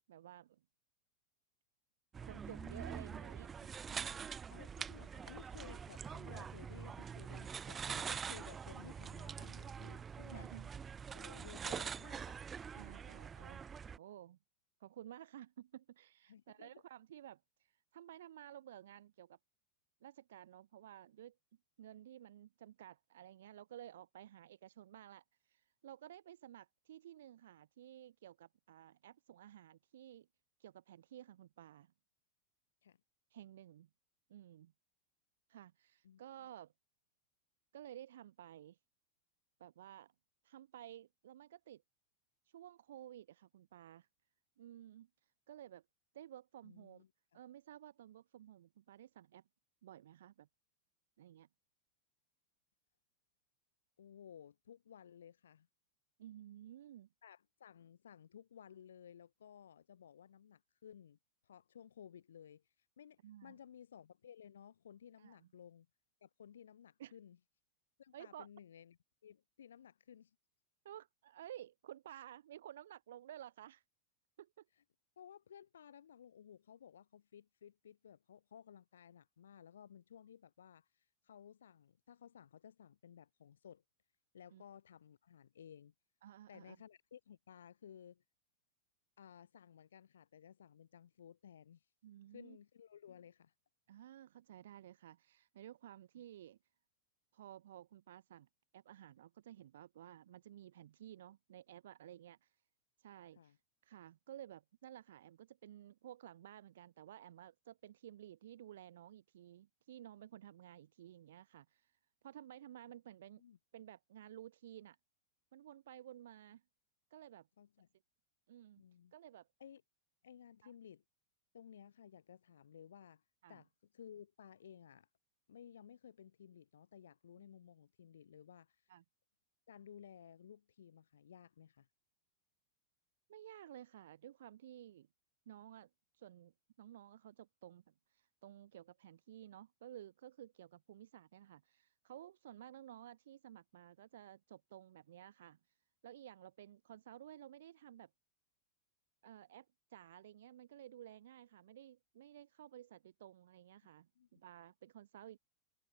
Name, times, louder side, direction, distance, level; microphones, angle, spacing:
voice 1, 0.1-0.6 2.2-4.4 10.3-10.7 12.7-13.6 14.0-14.4 14.8-19.4 20.0-21.4 21.8-30.3 30.6-31.9 33.3-33.9 34.3-34.7 35.5-36.7 37.7-38.8 39.6-40.1 40.4-41.8 42.4-44.1 44.6-45.8 46.1-47.0 47.3-49.4 49.8-50.5 51.2-51.5 56.2-57.1 63.2-63.5 65.2-65.5 67.0-67.1 68.1-68.5 70.8-73.8 74.4-74.6 84.5-84.6 86.2-86.8 92.0-92.6 93.9-96.6 97.3-98.5 98.7-102.6 103.0-113.4 113.7-115.0 115.5-116.6 117.1-117.5 118.5-118.8 119.1-119.5 120.6-120.7 123.4-123.6 128.9-129.0 133.3-135.1 135.4-136.5 136.8-145.8 146.0-148.1 149.2-155.4, right 11 dB, 60° right, 1.6 m, -54 dB
sound 1, 2.1-14.0, right 7 dB, 20° right, 0.7 m, -45 dB
voice 2, 2.5-2.9 4.5-10.5 11.1-12.4 16.3-16.8 32.8-33.0 36.0-36.2 46.6-47.4 54.0-55.7 57.2-61.2 61.4-65.9 66.2-67.4 68.0-69.0 69.2-70.4 75.2-83.8 84.3-85.9 86.5-88.2 89.2-91.9 92.3-93.5 103.3-103.6 113.4-113.6 117.6-117.9 118.8-119.1 119.6-119.8 120.2-121.0 121.5-123.2 123.5-123.7 123.9-125.1 125.5-128.9 129.7-131.9 154.2-154.3, left 9 dB, 65° left, 2.2 m, -57 dB
figure-of-eight pair, 90°, 0 cm